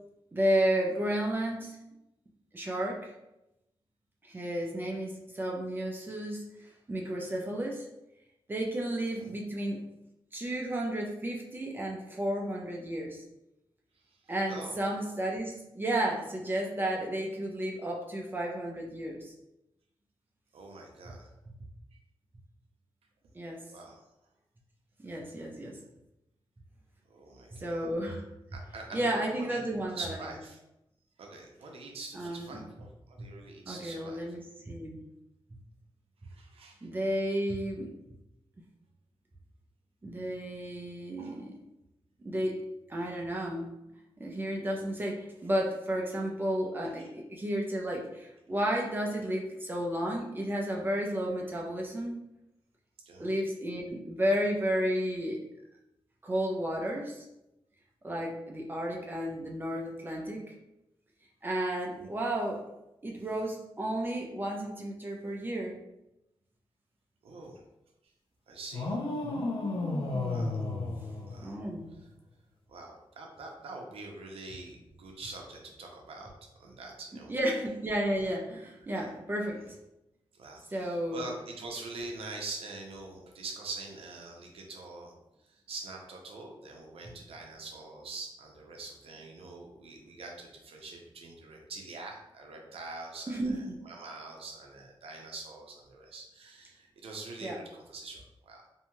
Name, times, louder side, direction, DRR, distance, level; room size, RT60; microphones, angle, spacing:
voice 1, 0.3-1.8 2.5-3.1 4.2-7.9 8.5-9.8 10.3-13.2 14.3-19.3 23.3-23.6 25.0-25.8 27.6-28.3 28.9-30.2 32.1-32.7 33.7-35.0 36.8-38.0 40.0-41.6 42.2-43.8 44.2-52.1 53.2-55.4 56.2-57.3 58.0-60.6 61.4-62.7 63.0-65.8 71.4-72.0 77.3-79.8 80.7-81.2 93.3-93.8 97.4-97.6, right 1 dB, 20° right, -1 dB, 0.5 m, -32 dB
voice 2, 20.5-21.3 23.7-24.0 27.1-27.8 28.5-30.6 31.2-34.2 36.2-36.9 41.2-41.5 47.0-47.1 53.1-53.3 61.9-62.1 67.2-67.6 68.5-69.0 70.2-70.5 71.3-71.6 72.7-76.3 76.6-77.3 78.5-79.1 80.4-85.1 85.5-98.7, right 3 dB, 85° right, 0 dB, 0.6 m, -44 dB
toilet moan, 68.7-71.9, left 2 dB, 75° left, 0.5 m, -33 dB
2.6 x 2.3 x 3.0 m, 0.90 s
wide cardioid pair, 145°, 10 cm